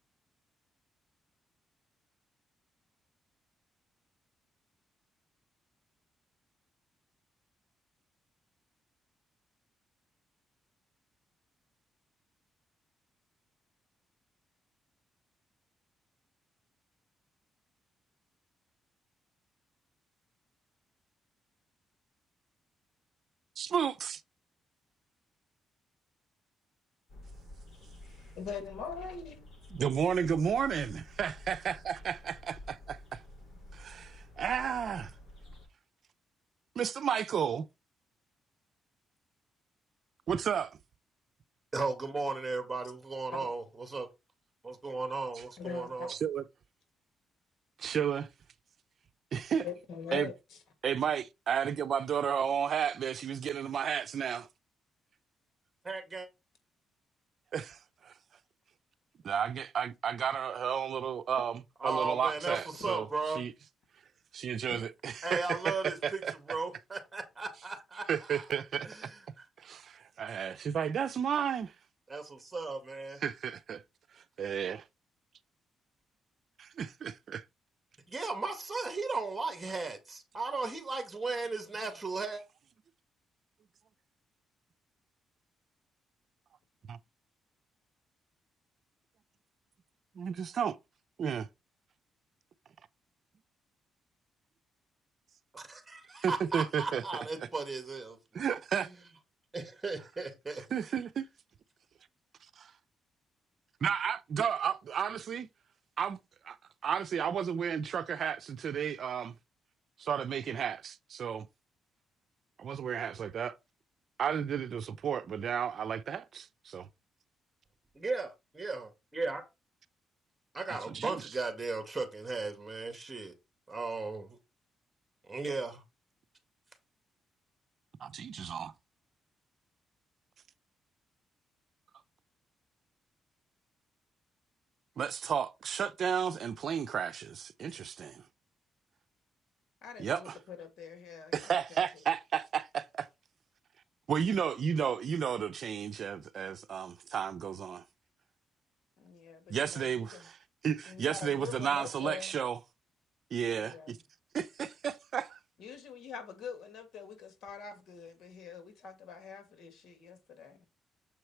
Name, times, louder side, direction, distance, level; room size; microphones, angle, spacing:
voice 1, 23.6-24.2 29.7-33.2 33.7-35.1 36.8-37.7 40.3-40.8 45.4-45.5 46.1-46.4 47.8-48.3 49.3-49.7 50.1-50.3 50.8-54.5 57.5-58.1 59.2-63.1 63.3-63.5 64.3-66.3 68.1-69.1 69.6-71.7 73.2-73.8 74.4-74.8 76.6-77.4 86.9-87.0 90.1-90.8 91.2-91.5 96.2-97.0 98.3-98.9 100.7-101.2 102.6-102.7 103.8-105.5 106.0-106.2 106.4-106.6 106.8-109.3 110.0-111.5 112.6-113.6 114.2-116.9 120.7-121.2 128.0-128.7 135.0-138.2 140.0-140.4 141.3-143.1 144.1-147.8 149.5-150.4 150.6-152.6 153.3-154.0 154.3-155.4, right 8 dB, 60° right, 0.6 m, -33 dB
sound 1, 27.1-35.7, left 1 dB, 50° left, 5.2 m, -50 dB
voice 2, 28.4-29.4 43.4-43.5 45.6-46.1 49.6-50.3 62.8-62.9 64.7-64.8 139.8-141.5 149.0-150.3 150.9-152.3 153.5-154.0 155.6-160.6, left 6 dB, 75° left, 2.4 m, -43 dB
voice 3, 41.7-44.1 44.6-46.1 55.8-56.3 61.8-63.4 65.2-66.2 66.5-68.4 68.8-69.5 72.1-73.2 78.1-82.4 95.5-98.5 98.8-98.9 99.5-100.7 117.9-119.4 120.5-123.3 123.7-124.4 125.3-125.8, right 3 dB, 20° right, 2.5 m, -36 dB
7.2 x 4.7 x 4.5 m
cardioid pair, 90°, 0 cm